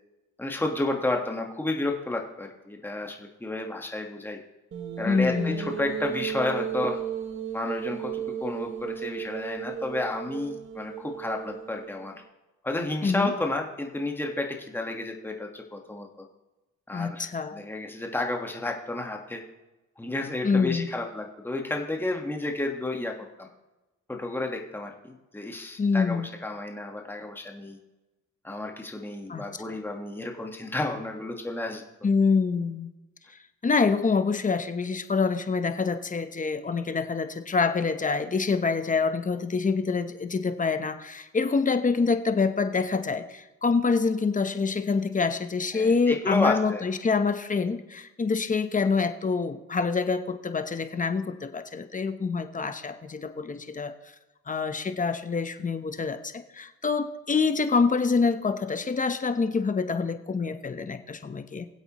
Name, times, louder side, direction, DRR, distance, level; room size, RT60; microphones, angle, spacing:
voice 1, 0.4-4.4 5.0-7.0 7.5-12.1 12.6-16.1 16.9-19.4 20.0-23.5 24.1-27.8 28.4-31.8 45.7-46.8, left 2 dB, 5° left, 2 dB, 1.5 m, -31 dB
sound 1, 4.7-12.1, right 9 dB, 40° right, 1.1 m, -34 dB
voice 2, 5.0-5.7 13.0-13.3 16.9-17.6 20.4-20.9 25.8-26.3 29.3-29.5 32.0-32.9 33.6-53.9 54.5-61.7, left 4 dB, 25° left, 9 dB, 0.9 m, -26 dB
22.5 x 7.9 x 3.1 m, 1.1 s
cardioid pair, 90°, 30 cm